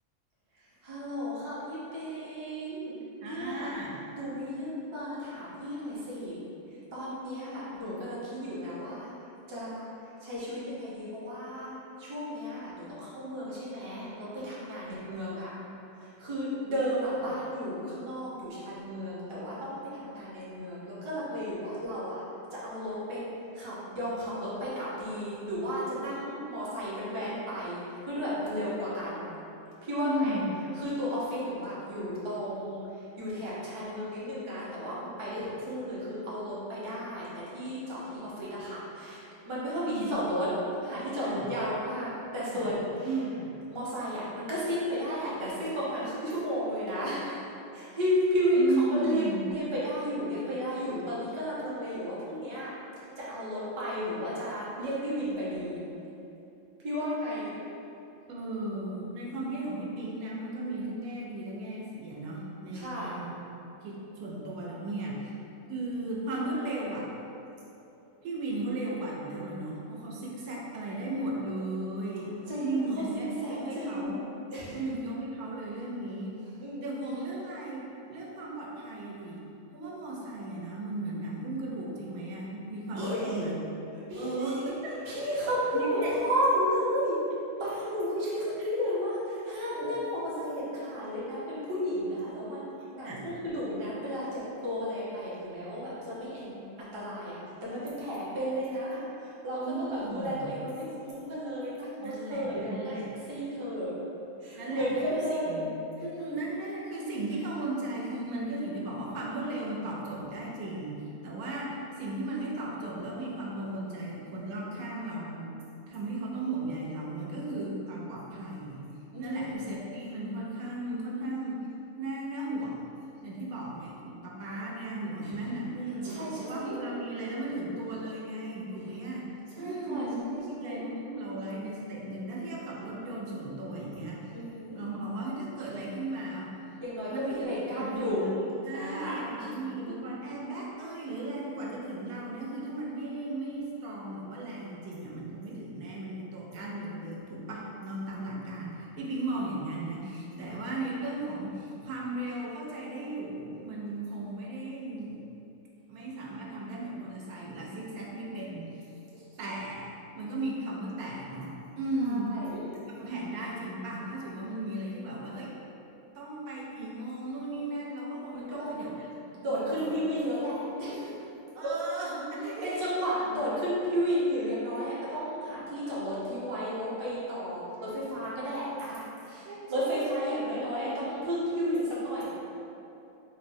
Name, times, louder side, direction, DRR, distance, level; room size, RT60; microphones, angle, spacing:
voice 1, 0.8-3.8 4.1-6.4 6.9-9.1 9.5-9.9 10.2-11.7 12.0-15.5 16.2-22.2 22.5-23.2 23.5-27.8 28.1-29.2 29.8-30.4 30.8-32.8 33.2-40.5 40.8-43.1 43.7-47.4 47.7-52.7 53.2-55.8 56.8-57.5 62.7-63.3 72.5-74.2 74.5-74.8 76.6-76.9 82.9-83.5 84.1-84.5 85.0-87.2 87.6-89.2 89.4-99.0 99.4-103.0 103.3-103.9 104.4-105.7 119.1-119.7 126.0-126.7 129.6-130.8 134.3-134.8 136.8-138.2 138.7-139.5 150.3-150.5 162.0-162.7 168.3-168.9 169.4-171.1 172.6-179.4 179.7-182.2, equal, 45° right, -8 dB, 0.3 m, -33 dB
voice 2, 3.2-4.0 14.8-15.0 30.0-30.5 39.8-40.1 41.2-41.5 42.5-42.7 43.0-43.5 48.5-49.5 58.3-63.4 63.8-65.2 65.7-67.1 68.2-72.3 72.6-74.2 74.7-76.4 76.8-79.4 79.7-83.6 84.1-84.7 85.7-86.1 88.6-88.7 89.7-90.0 93.0-93.3 99.6-100.5 102.0-103.1 104.6-105.7 106.0-115.5 115.9-118.8 119.2-121.6 122.0-122.9 123.2-129.3 129.6-134.2 134.7-136.5 137.1-155.2 155.9-158.8 159.4-162.4 163.0-165.5 166.1-170.0 171.5-173.1 177.7-178.2 179.4-181.1, right 2 dB, 85° right, -4 dB, 1.1 m, -36 dB
3.7 x 2.0 x 2.6 m, 2.9 s
omnidirectional pair, 1.5 m